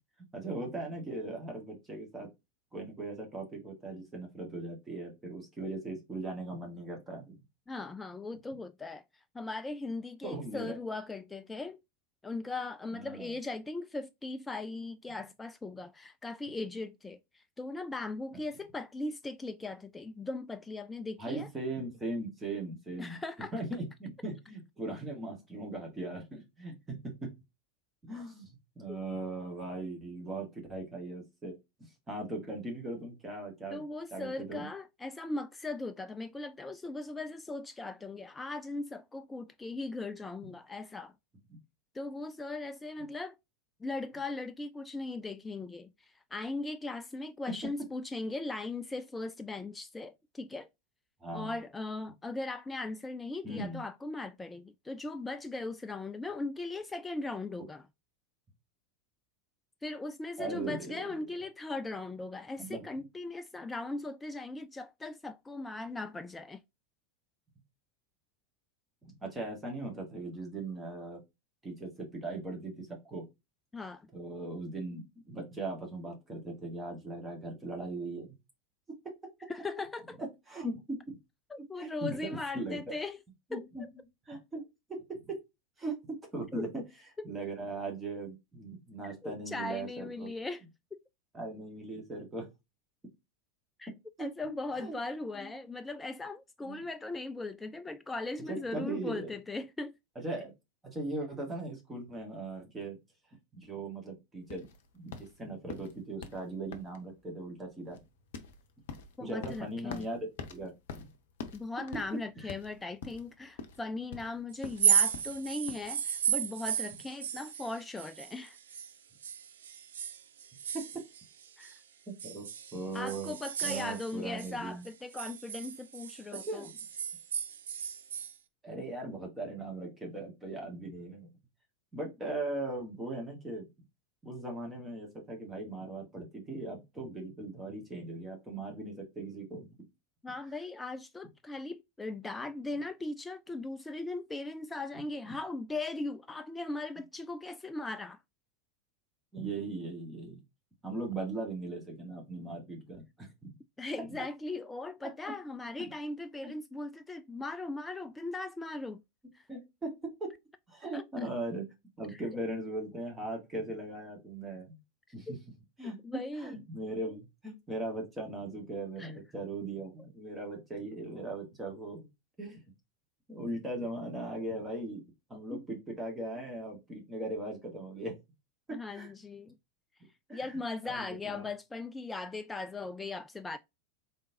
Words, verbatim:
अच्छा, होता है ना कि हर बच्चे के साथ कोई ना कोई ऐसा टॉपिक होता है जिससे नफरत हो जाती है, फिर उसकी वजह से स्कूल जाने का मन नहीं करता है। हाँ हाँ, वो तो होता है। हमारे हिंदी के तो एक मेरा, सर हुआ करते थे। उनका मतलब हाँ, as I think fifty five के आसपास होगा। काफी एजेड थे। तो वो ना बैम्बू की ऐसे अच्छा। पतली स्टिक लेके आते थे, एकदम पतली, आपने देखी भाई है? सेम सेम सेम सेम पुरानी पुराने मास्टरों का हथियार। अ, भाई बहुत पिटाई खाई है उससे। हाँ, तो कंटिन्यू करो, तुम क्या क्या तो वो क्या सर करते थे का वो? ऐसा मकसद होता था, मेरे को लगता है वो सुबह सुबह से सोच के आते होंगे, आज इन सबको कूट के ही घर जाऊंगा, ऐसा। तो वो सर ऐसे मतलब लड़का लड़की कुछ नहीं देखेंगे। आएंगे क्लास में, क्वेश्चंस पूछेंगे लाइन से, फर्स्ट बेंच से, ठीक है। और हाँ। अ, अगर आपने आंसर नहीं दिया तो हम्म। आपको मार पड़ेगी। तो जो बच गए उस राउंड में उनके लिए सेकेंड राउंड होगा। फिर उसमें से जो बच गए अरे, उनके लिए थर्ड राउंड होगा। ऐसे मतलब कंटिन्यूस राउंड्स होते जाएंगे जब तक सबको मार ना पड़ जाए। अच्छा, ऐसा नहीं होता था कि जिस दिन टीचर से पिटाई पड़ती थी सबको, हाँ। तो उस दिन बच्चे आपस में बात करते थे कि आज लग रहा है घर पे लड़ाई हुई है। वो रोज ही डर से मारते लगता थे। तो लग रहा है आज नाश्ता नहीं मिला चाय है नहीं सर को, मिली है। चाय नहीं मिली है सर को। ऐसा बहुत बार हुआ है। मतलब ऐसा हम स्कूल में तो नहीं बोलते थे, बट कॉलेज में अच्छा जरूर कभी, बोलते थे। अच्छा अच्छा ये होता था ना स्कूल में अ, कि जो मतलब टीचर जिससे नफरत होती थी उसका अजीब अजीब नाम रखते थे उल्टा सीधा। कुछ बहुत ऐसा फनी रखे नाम हैं, याद है क्या? बहुत नाम रखे हैं, बट आई थिंक फनी नाम मुझे याद तो नहीं है, बट बहुत रखे हैं, इतना फॉर श्योर है। आपको ओहो, पक्का क्या याद होंगे, पुराने ऐसा आप दिन। इतने कॉन्फिडेंस से पूछ रहे हो तो। अरे यार, बहुत सारे नाम रखे थे, अब तो याद भी नहीं है। बट वो है ना कि उस जमाने में ऐसा था कि भाई मार वार पड़ती थी। अब तो बिल्कुल दौर ही चेंज हो गया, अब तो मार भी नहीं सकते किसी को। हाँ भाई, आज तो खाली डांट देना टीचर, तो दूसरे दिन पेरेंट्स आ जाएंगे, हाउ डेयर यू, आपने हमारे बच्चे को कैसे मारा। यही यही यही हम लोग बदला भी नहीं ले सके ना अपनी मारपीट का। Exactly exactly। और पता है हमारे टाइम पे पेरेंट्स बोलते थे मारो मारो बिंदास मारो। और अब के पेरेंट्स बोलते हैं हाथ कैसे लगाया तुमने। भाई मेरे मेरा बच्चा नाजुक है, मेरा बच्चा रो दिया, मेरा बच्चा ये, मेरा बच्चा वो। उल्टा जमाना आ गया है भाई। हम लोग पिट पिटा के आए हैं, अब पीटने का रिवाज खत्म हो गया। हाँ जी। यार मजा आ अब गया, हाँ, बचपन की यादें ताजा हो गई आपसे बात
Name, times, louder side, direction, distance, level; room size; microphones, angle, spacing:
voice 1, 0.3-2.3 2.7-7.4 10.2-10.8 12.9-13.3 21.2-23.2 23.5-27.1 28.0-28.5 28.8-31.5 32.1-33.8 34.1-34.7 47.5-47.7 51.2-51.5 53.4-53.8 60.4-61.1 62.6-62.8 69.0-71.2 71.6-73.3 74.1-78.3 80.2-81.2 81.8-83.0 83.5-83.8 84.3-84.6 84.9-85.4 85.8-86.8 87.2-90.3 91.3-92.5 94.2-94.3 94.7-95.0 95.4-95.5 96.6-96.8 98.5-99.3 100.1-100.5 100.8-103.0 103.5-104.7 104.9-108.0 109.2-110.7 112.4-112.5 120.7-121.0 122.1-123.3 123.6-124.9 126.5-126.7 128.6-131.3 131.9-133.7 134.2-139.7 145.3-145.4 149.3-150.4 150.8-153.5 155.0-155.1 156.4-156.5 159.5-159.9 160.2-160.3 160.7-161.7 162.0-164.8 165.1-165.4 165.8-172.1 172.4-172.6 173.3-175.0 175.3-178.2 178.7-179.1 180.3-180.5 180.8-181.5, right 2 dB, 15° right, 1.5 m, -39 dB
voice 2, 7.7-9.0 9.3-11.8 12.2-21.5 23.0-23.5 28.9-29.0 33.7-41.1 41.9-43.4 43.8-50.7 51.3-57.8 59.8-66.6 73.7-74.1 79.5-80.2 81.5-83.2 83.5-83.9 86.5-86.7 87.2-87.3 89.2-90.6 90.9-91.0 93.8-93.9 94.2-99.9 109.2-110.1 111.5-118.6 121.6-121.7 122.9-126.7 140.2-148.2 153.8-159.0 159.3-159.4 160.9-161.3 162.1-162.2 166.0-166.6 169.0-169.1 175.5-175.6 178.7-179.5 180.3-183.6, left 2 dB, 10° left, 0.3 m, -39 dB
sound 1, 104.5-115.9, left 5 dB, 55° left, 0.7 m, -46 dB
sound 2, 114.7-118.9 119.2-121.8 122.2-124.5 124.8-128.3, right 8 dB, 65° right, 0.4 m, -33 dB
4.0 x 3.7 x 2.6 m
figure-of-eight pair, 85°, 0 cm